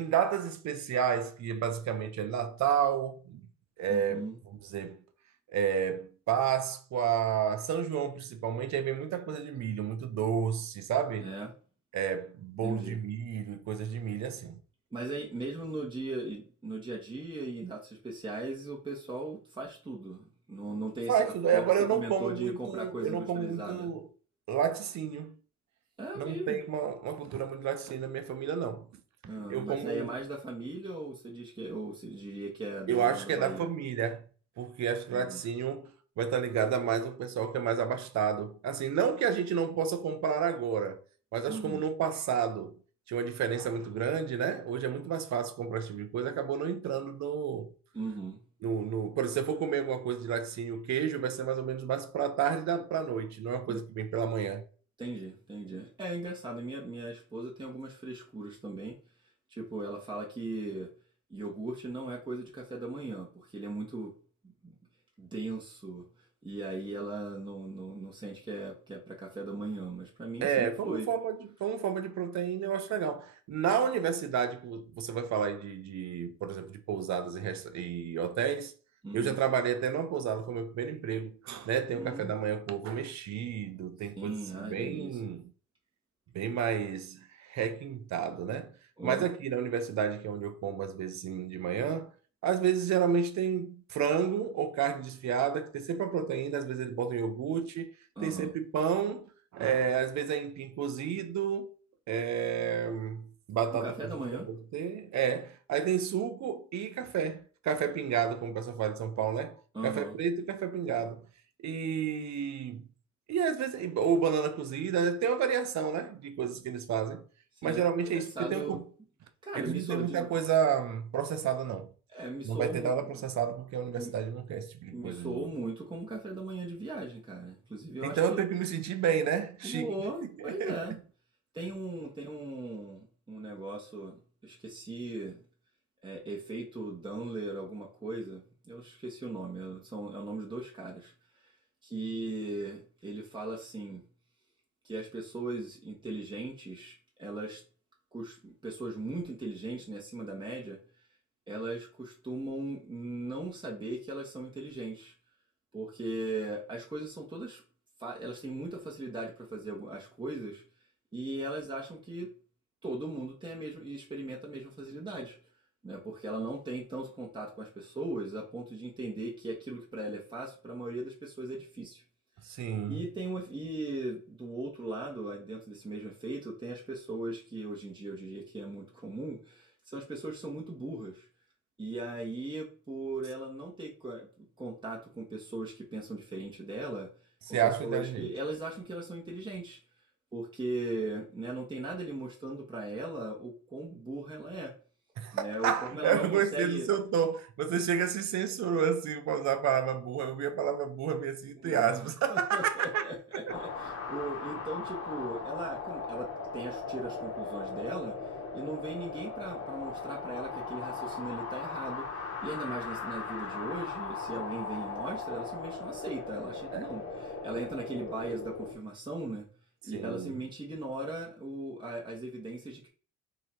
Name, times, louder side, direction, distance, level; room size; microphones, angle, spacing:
voice 1, 0.0-3.4 3.8-4.2 4.6-5.0 5.5-11.3 11.9-14.6 21.1-24.0 24.5-25.3 26.1-28.8 29.5-30.1 32.9-34.2 34.6-35.9 36.2-41.0 41.3-42.7 43.1-47.7 48.6-54.6 70.4-78.7 79.1-85.4 86.3-88.7 89.0-92.1 92.4-97.9 98.2-101.7 102.1-104.0 104.3-109.6 109.8-111.2 111.6-112.9 113.3-117.2 117.6-118.8 119.5-121.9 122.4-125.5 128.0-129.9 130.4-130.8 172.4-173.0 187.5-188.3 195.2-203.4 216.7-216.9 219.9-220.3, right 8 dB, 65° right, 0.7 m, -31 dB
voice 2, 3.9-4.4 11.2-11.5 12.6-13.0 14.9-21.2 21.5-23.9 26.0-26.6 29.2-33.7 35.1-35.4 41.5-41.8 47.9-48.4 53.7-53.8 55.0-59.0 59.5-60.9 61.3-64.1 64.6-64.7 65.2-66.1 66.4-71.1 79.0-79.4 81.9-82.3 84.0-85.2 89.0-89.3 98.2-98.5 103.7-104.5 109.7-110.1 117.6-117.8 118.1-118.8 119.4-120.3 122.1-123.0 123.9-124.1 124.9-128.4 129.6-131.0 131.5-135.4 136.0-141.1 141.4-141.5 141.8-144.0 144.8-147.6 148.1-150.8 151.5-155.1 155.7-157.6 158.0-160.6 161.1-162.3 162.8-165.4 165.8-172.0 172.9-181.3 181.8-187.1 187.5-189.8 190.3-194.7 195.3-196.9 201.6-206.3 206.5-212.0 212.4-219.4 219.8-222.9, right 2 dB, 15° right, 1.2 m, -38 dB
sound 1, 203.5-218.8, left 4 dB, 55° left, 1.7 m, -38 dB
3.9 x 2.8 x 4.4 m
cardioid pair, 90°, 30 cm